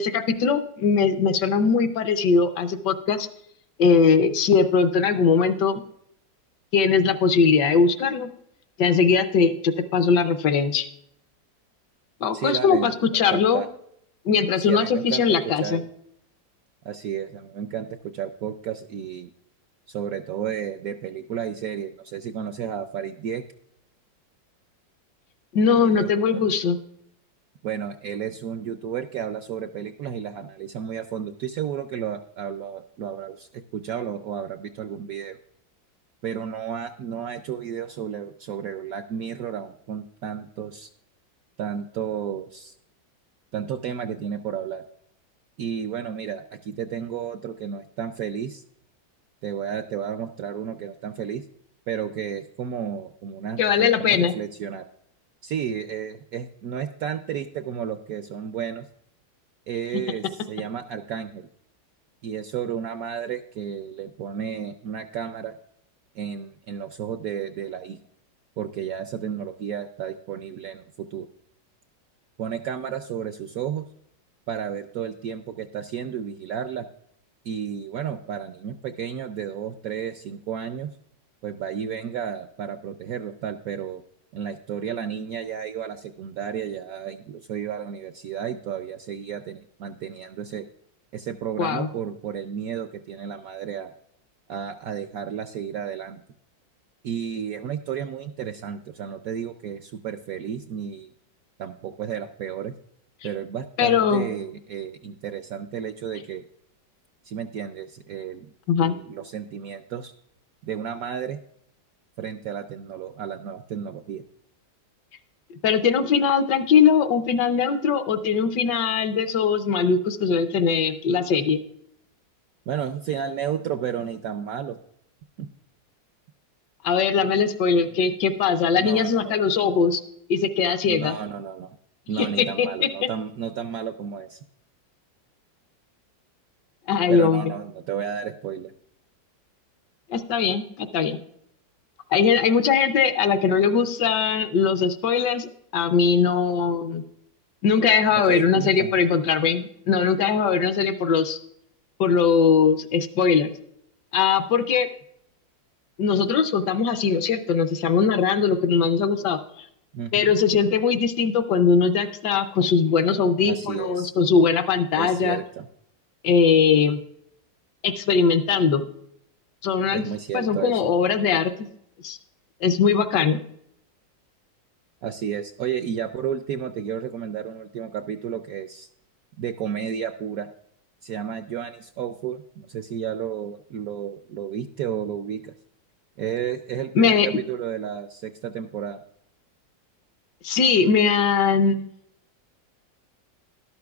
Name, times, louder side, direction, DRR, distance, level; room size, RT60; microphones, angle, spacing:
voice 1, 0.0-3.3 3.8-5.8 6.7-8.3 8.8-10.9 12.2-13.6 14.2-15.8 25.5-26.8 53.6-54.3 91.6-91.9 103.8-104.3 108.7-109.0 115.6-121.6 126.8-130.0 130.3-131.2 132.2-132.9 136.9-137.5 140.1-141.2 142.1-147.0 147.6-151.4 152.0-153.5 154.1-154.9 156.0-159.7 160.1-165.4 166.2-167.0 167.8-168.8 169.6-170.0 170.3-171.5 172.0-172.2 172.6-173.4 186.9-187.3 190.4-191.9, left 6 dB, 75° left, 10 dB, 1.3 m, -20 dB
voice 2, 12.3-13.7 14.6-15.3 15.6-15.8 16.8-19.3 19.9-23.4 25.8-26.5 27.6-35.4 36.2-40.9 41.6-42.7 43.5-44.8 45.6-48.6 49.4-51.4 51.9-54.9 55.4-58.9 59.7-61.5 62.2-65.6 66.2-68.0 68.6-71.3 72.4-73.8 74.5-76.9 77.4-80.9 81.4-84.0 84.3-90.7 91.1-93.9 94.5-96.2 97.0-101.1 101.6-102.7 103.2-106.4 107.2-108.5 108.8-110.1 110.6-111.4 112.2-114.2 122.7-124.8 125.4-125.5 128.1-128.2 128.8-129.7 130.9-131.8 132.1-134.4 137.1-138.7 148.1-149.0 159.9-160.3 163.4-164.1 165.0-165.7 169.9-170.8 175.0-178.9 179.4-180.5 181.0-185.5 186.2-189.0, right 8 dB, 75° right, 9 dB, 0.8 m, -32 dB
12.5 x 11.5 x 2.3 m, 0.72 s
omnidirectional pair, 2.0 m